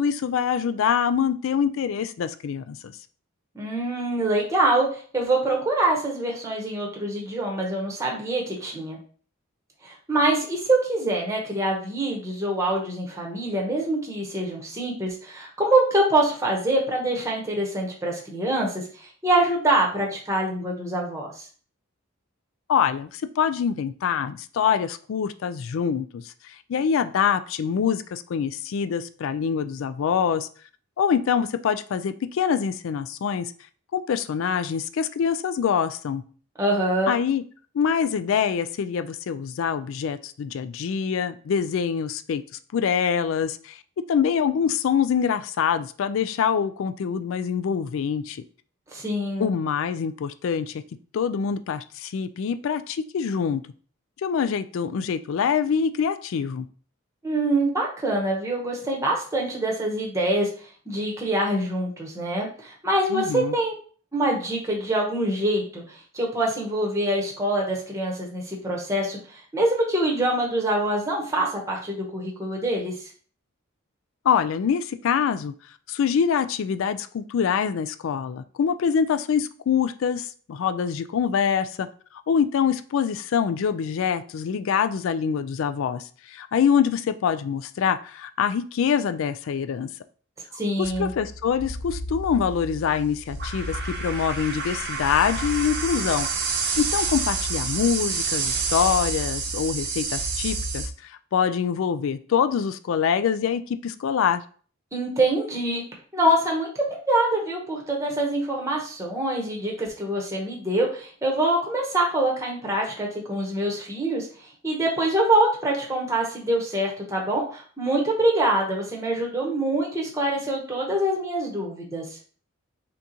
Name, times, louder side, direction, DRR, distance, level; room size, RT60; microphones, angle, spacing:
voice 1, 0.0-3.0 22.7-30.5 31.0-33.5 33.9-36.2 37.1-37.4 37.7-42.4 42.7-43.8 44.1-48.4 49.4-50.8 51.1-53.6 54.2-56.7 63.1-63.5 74.2-75.5 75.9-81.9 82.3-89.9 90.8-96.3 96.8-104.4, left 7 dB, 65° left, 11 dB, 0.3 m, -25 dB
voice 2, 3.5-9.0 9.8-21.5 36.6-37.1 48.9-49.5 57.2-60.5 60.9-63.7 64.1-72.9 90.5-91.1 104.9-105.8 106.1-114.3 114.6-122.2, right 1 dB, 15° right, -1 dB, 0.8 m, -25 dB
strange sound, 90.8-100.9, right 4 dB, 50° right, 0.7 m, -29 dB
3.5 x 2.9 x 3.8 m, 0.42 s
head